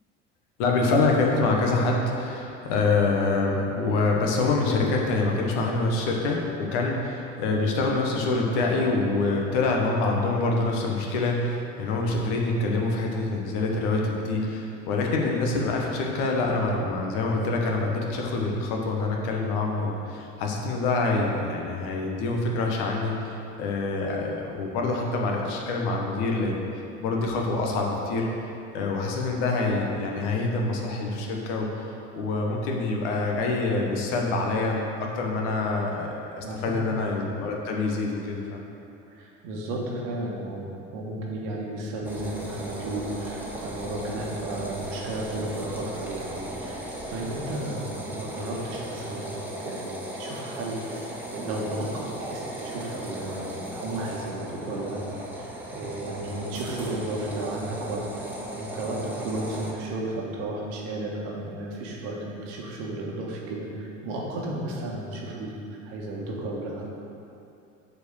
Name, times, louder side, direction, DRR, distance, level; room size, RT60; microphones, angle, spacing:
voice 1, 0.6-26.6 27.0-28.3 28.7-31.7 32.1-38.6, left 3 dB, 65° left, 0 dB, 1.2 m, -26 dB
voice 2, 36.4-36.8 39.1-55.0 55.3-58.2 58.5-66.9, right 1 dB, 60° right, -2 dB, 1.5 m, -33 dB
sound 1, 42.0-59.7, right 1 dB, 5° right, 1.4 m, -37 dB
7.0 x 4.4 x 6.3 m, 2.7 s
figure-of-eight pair, 60°, 39 cm